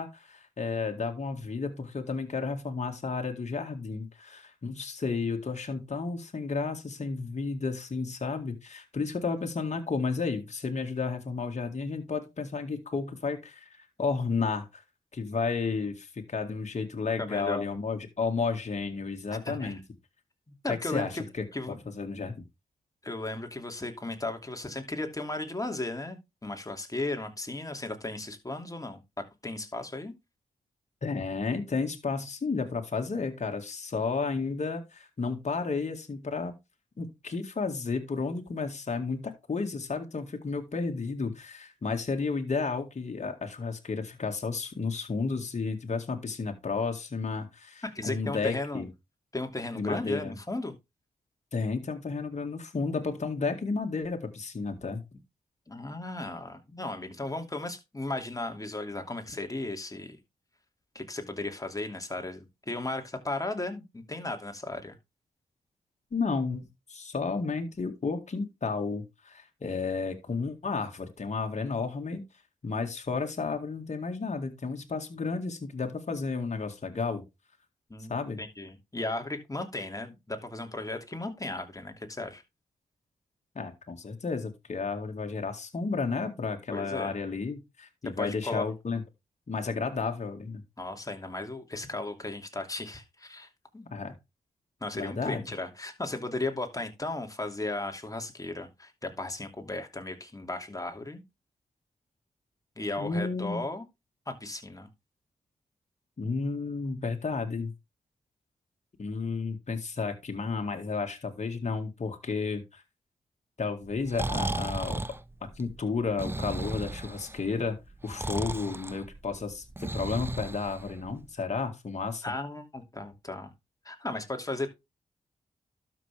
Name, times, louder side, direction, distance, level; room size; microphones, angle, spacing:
voice 1, 0.0-13.7 14.0-14.8 15.1-19.8 20.7-21.1 21.4-22.4 31.0-36.5 37.0-48.9 49.7-50.4 51.5-55.0 66.1-72.2 72.6-77.2 78.1-78.4 83.6-89.0 89.5-90.6 93.9-94.1 94.9-95.4 103.0-103.6 106.2-107.7 109.0-112.8 113.6-115.0 115.4-117.8 118.0-122.2, left 4 dB, 50° left, 2.0 m, -32 dB
voice 2, 17.2-17.7 19.4-19.8 20.5-21.2 21.5-21.8 23.0-29.0 29.4-30.1 47.8-48.8 49.3-50.7 55.7-60.2 60.9-64.9 77.9-82.4 86.7-87.2 88.2-88.6 90.8-93.5 93.7-93.9 94.8-101.2 102.8-103.8 104.3-104.9 122.2-123.5 123.8-124.7, left 2 dB, 20° left, 2.7 m, -35 dB
Breathing, 113.9-121.3, right 2 dB, 15° right, 0.7 m, -35 dB
12.0 x 6.1 x 3.5 m
supercardioid pair, 40°, 15 cm